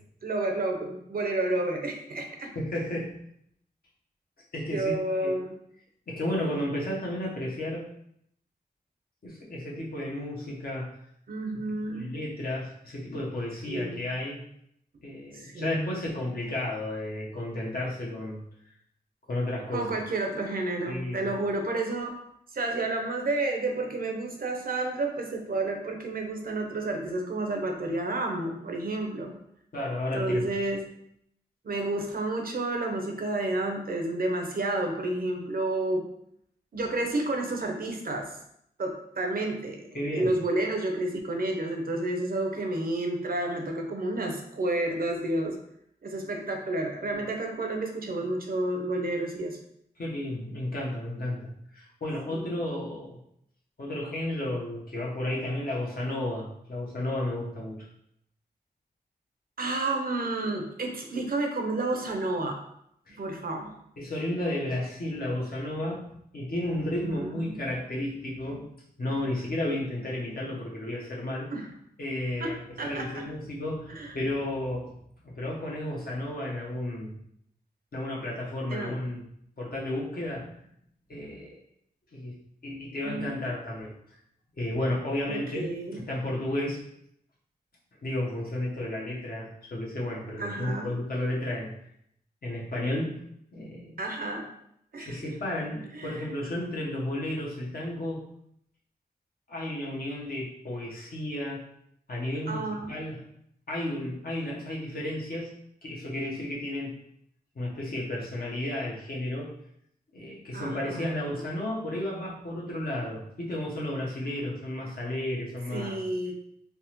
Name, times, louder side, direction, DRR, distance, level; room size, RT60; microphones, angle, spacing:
voice 1, 0.2-2.5 4.7-5.5 11.3-12.2 13.7-14.0 15.3-15.9 19.7-22.2 22.5-29.3 30.1-30.8 31.6-36.0 36.7-38.3 38.8-45.6 46.0-49.6 52.3-52.7 59.6-62.6 63.2-63.7 67.0-67.6 71.5-71.7 72.4-72.5 72.8-73.3 73.9-74.1 78.7-78.9 83.0-83.5 85.3-86.0 90.4-91.0 94.0-94.5 94.9-95.2 95.9-96.3 102.5-103.0 110.5-111.1 115.7-116.3, right 2 dB, 60° right, 2 dB, 0.6 m, -30 dB
voice 2, 2.5-3.1 4.5-4.9 5.2-5.3 6.1-7.9 9.2-10.9 11.9-14.4 15.0-18.4 19.3-19.9 20.9-21.2 29.7-30.5 39.9-40.3 47.1-47.2 50.0-53.2 53.8-57.9 63.1-63.2 64.0-68.7 69.0-71.5 72.0-74.9 75.2-77.1 77.9-79.2 79.6-80.5 81.1-81.6 82.1-82.3 82.6-83.9 84.6-85.7 86.0-86.8 88.0-91.7 92.4-93.2 93.5-93.9 95.0-98.2 99.5-101.6 102.1-103.2 103.7-105.5 105.8-106.9 107.5-109.5 110.1-116.0, left 1 dB, 60° left, -4 dB, 0.9 m, -32 dB
3.5 x 2.0 x 2.9 m, 0.73 s
cardioid pair, 60°, 17 cm